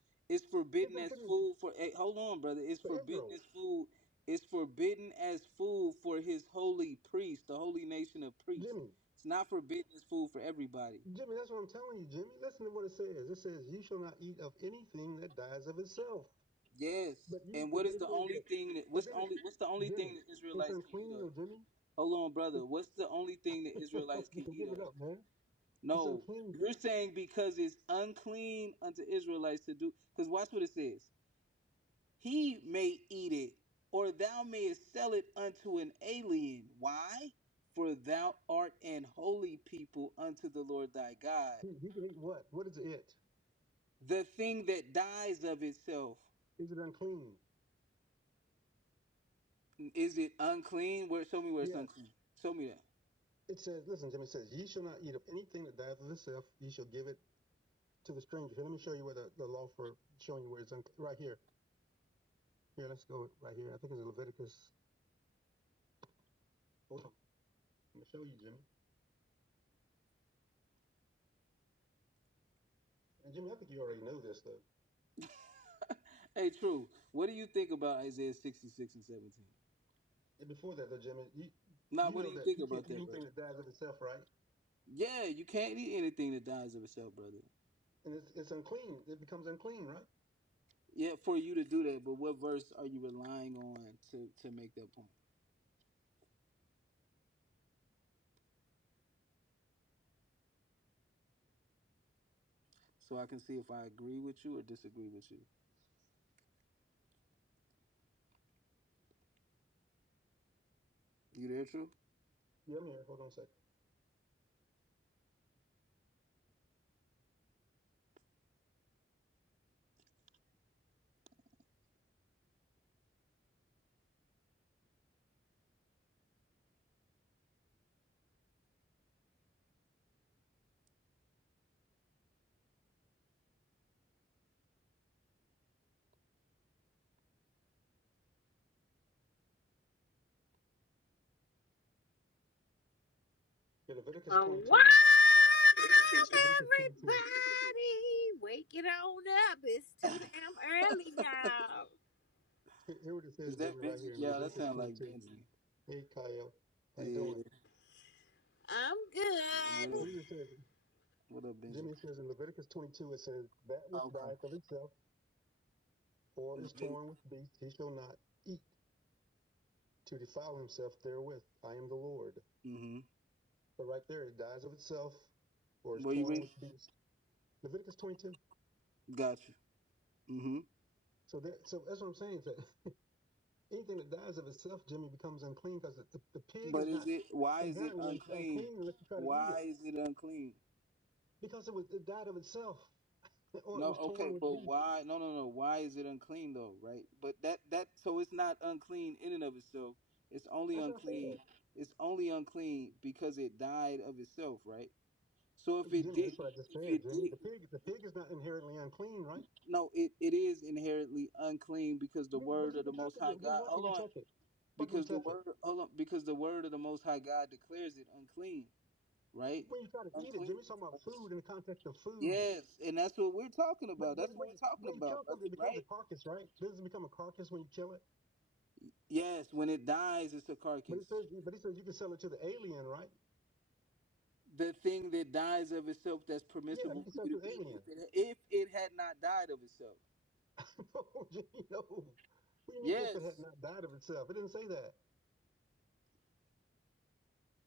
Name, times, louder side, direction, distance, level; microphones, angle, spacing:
voice 1, 0.3-3.9 4.3-8.6 9.2-11.0 16.7-17.2 17.5-20.7 21.1-21.2 22.0-24.9 25.8-26.2 26.5-29.9 30.2-31.0 32.2-33.5 33.9-37.3 37.8-41.6 44.0-46.2 49.8-52.1 52.4-52.8 75.2-76.9 77.1-79.5 81.9-83.2 84.9-87.4 91.0-95.1 103.1-105.4 111.3-111.9 150.0-151.5 152.7-152.8 153.5-155.4 157.0-157.4 159.6-160.1 161.3-161.9 163.9-164.3 166.6-167.0 172.6-173.1 176.0-176.5 179.1-179.5 180.3-180.7 186.6-188.7 189.2-190.5 193.7-199.9 200.3-201.4 201.8-204.9 205.6-206.3 206.9-207.3 209.7-214.0 214.8-218.7 219.3-219.7 220.1-220.6 222.2-225.8 228.8-231.0 234.5-237.6 237.9-240.0 242.8-243.2, right 2 dB, 45° right, 3.7 m, -39 dB
voice 2, 0.8-1.3 2.8-3.4 8.5-8.9 11.0-16.3 17.3-18.4 18.9-19.3 19.8-20.2 20.5-21.7 22.5-22.6 23.7-25.3 25.9-26.7 41.6-43.0 46.6-47.4 51.6-51.9 53.5-57.2 58.0-61.4 62.8-64.7 66.9-67.1 67.9-68.6 73.2-74.6 80.4-81.8 82.0-84.3 88.0-90.1 112.7-113.5 143.9-144.9 146.3-147.2 152.9-155.2 155.9-156.5 157.0-157.4 160.0-160.6 161.7-164.9 166.4-168.2 168.5-168.6 170.1-172.4 173.8-175.3 175.8-176.9 177.6-178.4 181.3-182.9 183.7-187.1 187.6-189.6 191.4-192.9 193.5-194.7 200.7-201.4 205.8-209.5 212.3-214.2 214.8-215.3 219.6-222.5 224.0-224.5 224.8-228.0 230.9-233.2 236.7-237.8 240.6-242.2 242.7-244.9, right 1 dB, 30° right, 6.0 m, -47 dB
voice 3, 144.3-149.8 150.6-151.8 158.7-160.0, left 4 dB, 90° left, 3.7 m, -28 dB
head